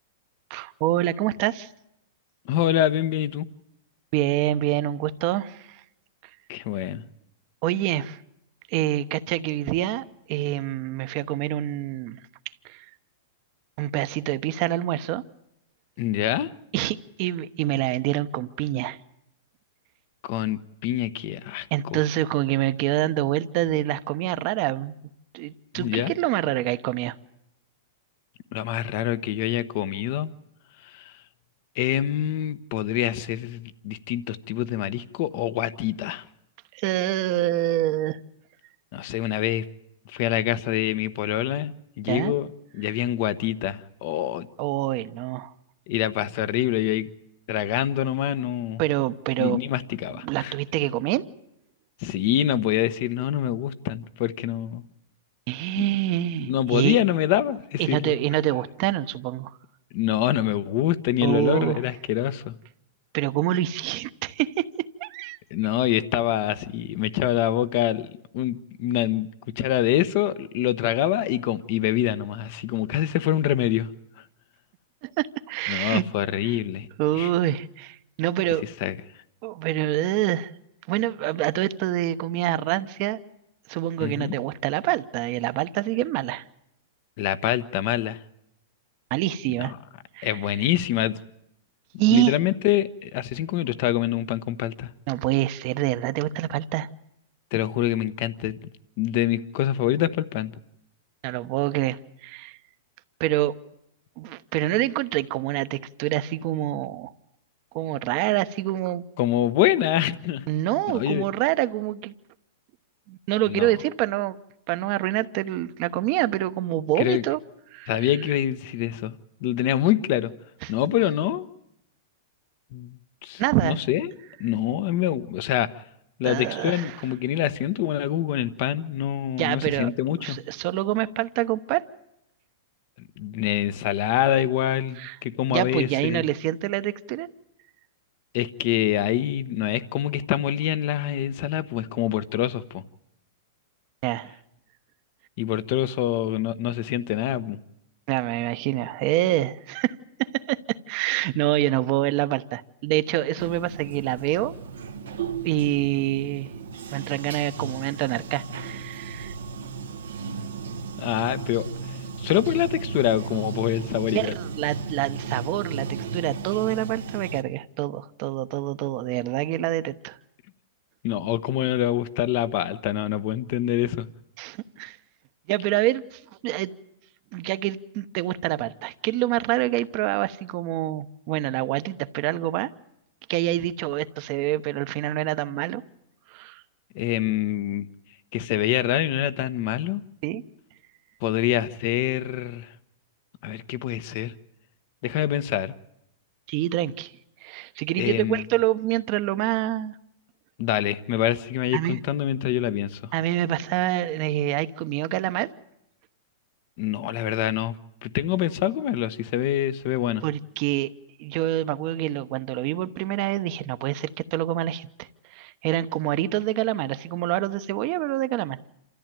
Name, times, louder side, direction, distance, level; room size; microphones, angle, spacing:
voice 1, 0.5-1.7 4.1-5.8 7.6-8.2 8.7-12.2 12.6-12.9 13.8-15.2 16.7-19.0 21.7-24.9 25.3-27.2 36.7-38.2 42.1-42.3 44.6-45.5 48.8-49.6 50.2-51.3 55.5-57.0 57.8-59.5 61.2-61.8 63.1-65.4 75.0-76.0 76.4-76.6 77.0-78.6 79.4-80.5 80.9-83.2 83.7-86.4 89.1-89.7 90.1-90.4 92.0-92.3 95.1-96.9 101.2-102.6 103.2-103.6 104.2-107.1 107.7-109.0 110.5-112.1 113.1-114.4 114.7-117.4 117.7-118.1 120.6-120.7 123.4-123.8 126.2-127.0 129.4-129.9 130.2-131.8 135.0-135.2 135.5-137.3 144.0-144.4 148.1-154.5 155.4-156.5 156.9-159.3 164.1-170.2 174.4-175.0 175.5-176.7 177.3-182.7 183.3-185.8 186.3-186.6 190.2-190.4 196.5-197.1 197.4-200.0 201.7-202.0 203.1-205.5 210.2-210.9 211.2-218.6, right 15 dB, 50° right, 1.0 m, -26 dB
voice 2, 2.4-3.5 6.5-7.0 16.0-16.5 20.2-21.7 25.8-26.1 28.5-30.3 30.8-31.1 31.8-36.2 38.9-39.6 40.1-42.5 42.7-44.5 45.9-47.1 47.5-48.8 49.4-50.5 52.0-54.8 55.8-55.9 56.4-58.2 59.9-62.5 65.5-69.3 69.6-73.9 75.7-76.9 77.1-77.3 78.8-78.9 84.0-84.3 87.2-88.2 89.6-89.7 90.2-91.2 92.1-94.9 97.5-98.6 99.0-100.5 109.2-110.4 110.9-111.2 113.5-113.7 117.0-117.2 117.9-120.3 120.7-121.5 122.7-124.1 124.4-125.7 126.2-130.4 133.2-136.2 138.3-142.8 145.4-147.6 161.0-164.4 171.0-174.1 186.9-187.9 188.3-190.0 191.2-192.7 193.4-194.3 195.0-195.7 198.0-198.4 200.6-203.0 206.8-207.7 208.0-210.2, left 12 dB, 55° left, 1.0 m, -25 dB
Bathtub (filling or washing), 153.4-167.4, right 5 dB, 85° right, 1.3 m, -35 dB
27.5 x 14.0 x 9.2 m
hypercardioid pair, 125°, 0 cm